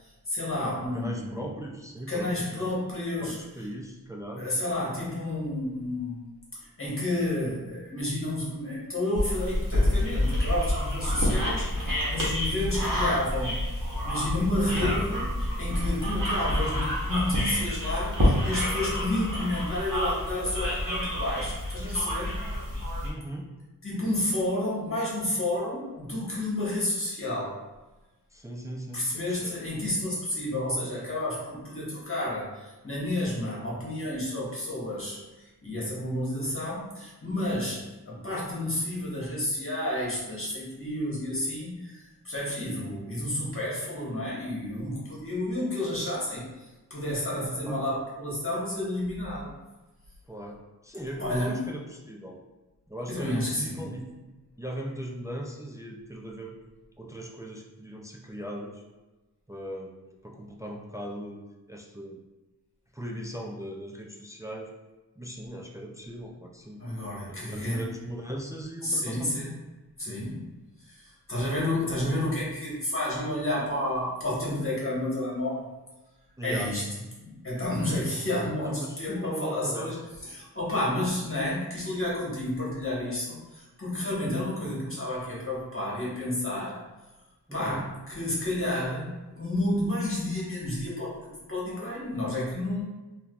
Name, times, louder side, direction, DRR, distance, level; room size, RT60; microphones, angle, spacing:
voice 1, 0.0-1.4 2.1-3.4 4.3-6.2 6.5-22.5 23.8-27.6 28.9-49.5 51.2-51.6 53.1-53.8 66.8-67.8 68.8-69.6 70.0-70.5 70.8-75.6 76.4-76.8 77.2-80.0 80.3-86.8 87.5-92.8, left 1 dB, 30° left, -7 dB, 1.4 m, -31 dB
voice 2, 0.9-2.7 3.2-4.4 23.0-23.5 28.3-29.6 47.7-47.8 50.3-52.4 52.9-54.2 54.6-56.6 57.0-58.8 59.5-61.4 61.7-62.2 62.9-64.7 65.2-66.8 67.3-69.4 76.4-76.7 78.6-79.0 79.2-80.0 87.5-87.9, right 1 dB, 10° right, 0 dB, 0.3 m, -38 dB
sound 1, 9.1-23.1, left 1 dB, 50° right, 1.1 m, -28 dB
3.6 x 2.8 x 2.4 m, 1.1 s
wide cardioid pair, 60°, 41 cm